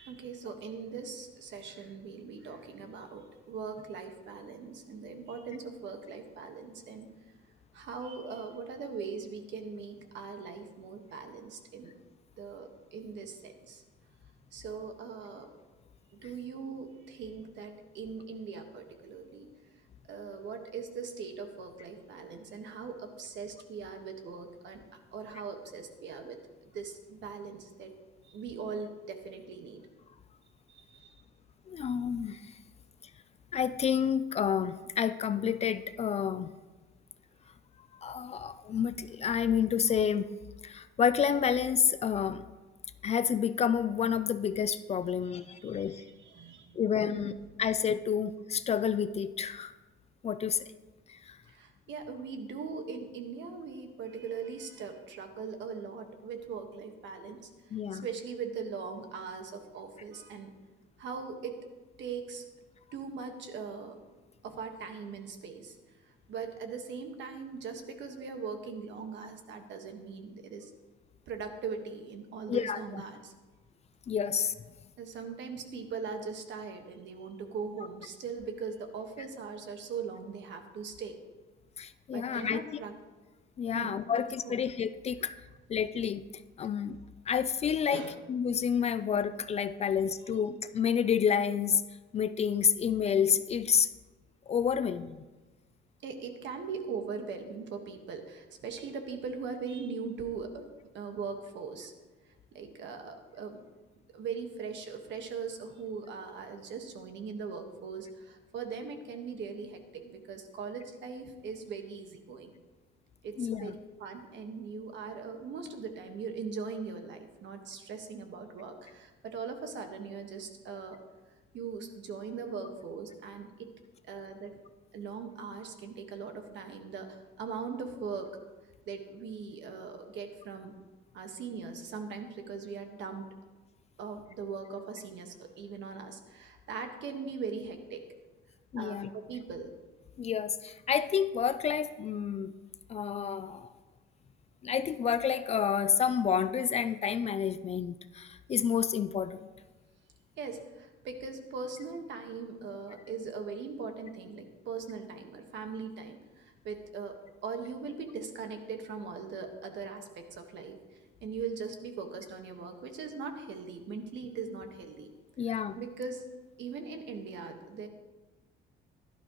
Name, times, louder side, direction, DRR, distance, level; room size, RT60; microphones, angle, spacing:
voice 1, 0.0-7.1 7.7-11.9 12.4-13.8 14.5-15.5 16.1-19.5 20.1-24.8 25.1-26.5 26.7-28.0 28.2-29.8 30.7-31.2 45.6-47.3 51.5-57.5 57.9-60.5 61.0-61.6 62.0-62.4 62.9-64.0 64.4-65.8 66.3-70.7 71.3-73.3 75.0-81.2 82.1-82.9 83.7-84.6 87.9-88.2 96.0-101.9 102.5-103.6 104.1-112.5 113.2-121.0 121.5-123.7 124.1-124.6 124.9-128.3 128.9-130.7 131.1-133.3 134.0-138.1 138.8-139.7 150.4-160.8 161.2-165.1 165.5-166.2 166.6-167.9, right 5 dB, 65° right, 5 dB, 1.5 m, -40 dB
voice 2, 31.7-32.5 33.5-36.5 37.9-40.3 40.6-42.4 43.0-46.0 46.8-47.3 47.6-49.7 50.2-50.7 51.1-51.4 57.7-58.1 72.5-73.0 74.1-74.5 81.8-82.6 83.6-85.3 85.7-86.2 86.6-91.8 92.1-93.9 94.5-95.2 113.4-113.7 138.7-139.1 140.2-142.5 142.9-143.7 144.6-149.4 165.4-165.8, left 7 dB, 35° left, 13 dB, 0.4 m, -29 dB
16.5 x 12.0 x 3.1 m, 1.2 s
cardioid pair, 150°, 20 cm